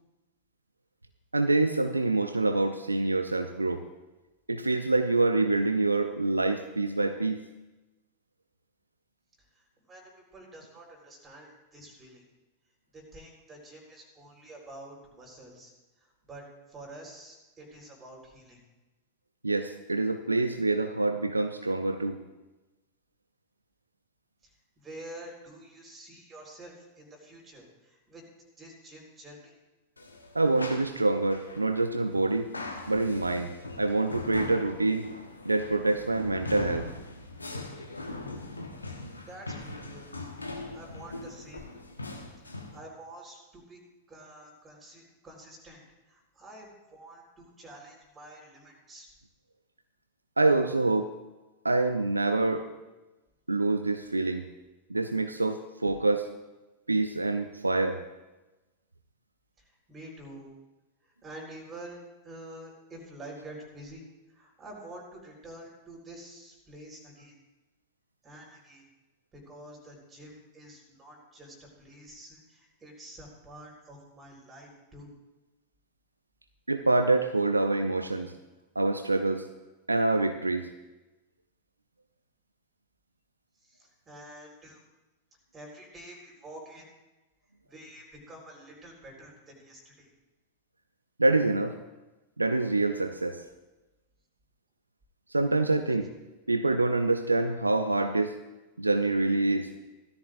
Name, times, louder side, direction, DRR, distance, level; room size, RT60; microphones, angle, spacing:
voice 1, 1.3-3.8 4.5-7.4 19.4-22.2 30.3-32.5 32.9-35.1 35.4-36.9 50.4-51.1 51.6-52.7 53.5-54.5 54.9-56.3 56.9-58.0 76.7-78.3 78.8-79.4 79.9-80.7 91.2-91.8 92.4-93.4 95.3-96.1 96.5-98.4 98.8-99.7, right 2 dB, 80° right, 9 dB, 0.5 m, -26 dB
voice 2, 9.5-12.2 12.9-15.7 16.0-18.6 24.4-28.2 28.6-29.5 38.9-39.0 39.3-40.1 40.5-41.7 42.4-43.8 44.1-49.1 59.6-60.5 61.0-67.4 68.2-68.8 69.3-75.2 83.6-84.8 85.5-86.9 87.6-90.1, right 1 dB, 20° right, 0 dB, 4.1 m, -48 dB
sound 1, 30.0-42.8, left 2 dB, 80° left, 1.2 m, -40 dB
16.5 x 13.5 x 2.6 m, 1.1 s
figure-of-eight pair, 90°, 0 cm